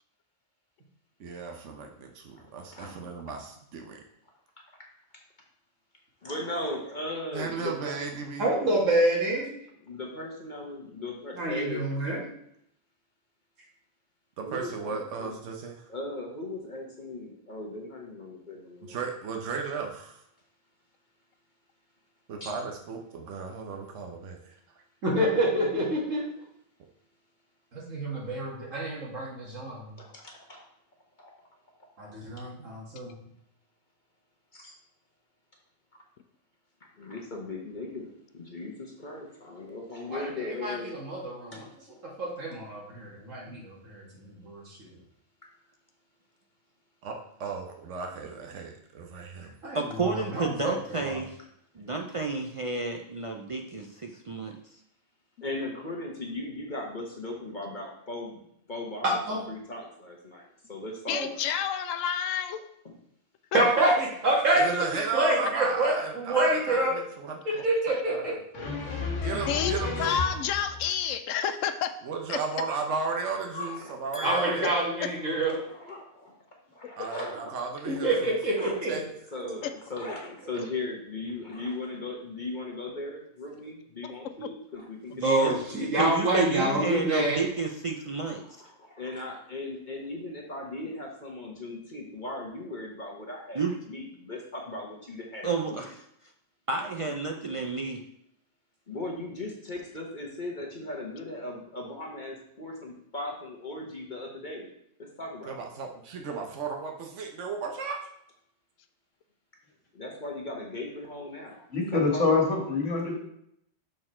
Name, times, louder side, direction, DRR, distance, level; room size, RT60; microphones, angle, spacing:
voice 1, 1.2-4.0 7.3-8.5 14.4-15.8 18.8-20.2 22.3-24.6 47.0-49.5 64.5-67.6 68.1-68.4 68.9-70.1 72.0-74.7 77.0-78.3 78.9-79.0 80.5-80.7 105.5-108.0, right 4 dB, 70° right, 3 dB, 1.2 m, -35 dB
voice 2, 6.2-8.0 9.8-11.8 14.4-15.4 15.9-19.0 22.4-22.5 30.0-30.7 31.2-31.3 34.5-34.7 36.9-40.9 41.5-41.6 55.4-58.4 58.7-59.2 59.5-61.5 62.8-62.9 73.5-73.9 75.4-76.3 76.7-77.5 78.6-78.8 79.3-85.1 85.4-85.9 87.1-87.3 88.4-95.8 98.9-104.7 105.0-105.6 109.9-111.7 111.9-112.6, left 2 dB, 40° left, 0 dB, 1.2 m, -38 dB
voice 3, 8.4-9.5 11.4-12.3 25.0-26.2 27.7-29.9 32.0-33.1 40.1-41.7 42.2-44.9 49.6-50.5 59.0-59.5 61.1-61.3 63.5-66.9 67.6-68.3 74.2-75.5 77.9-79.0 79.4-79.5 85.2-87.4, right 1 dB, 90° right, -4 dB, 2.2 m, -27 dB
voice 4, 49.7-51.4 51.7-54.6 74.1-74.9 85.1-85.5 86.0-88.6 93.5-93.7 95.4-96.0 96.7-98.0, right 4 dB, 45° right, 2 dB, 0.4 m, -31 dB
voice 5, 61.1-62.6 63.5-63.6 66.9-67.1 67.5-67.6 69.3-71.9 72.3-72.4 74.6-75.1 76.8-77.1, left 9 dB, 90° left, 9 dB, 1.0 m, -30 dB
voice 6, 68.5-70.2 111.7-113.2, left 3 dB, 70° left, 0 dB, 2.0 m, -27 dB
6.4 x 4.4 x 4.3 m, 0.73 s
omnidirectional pair, 1.3 m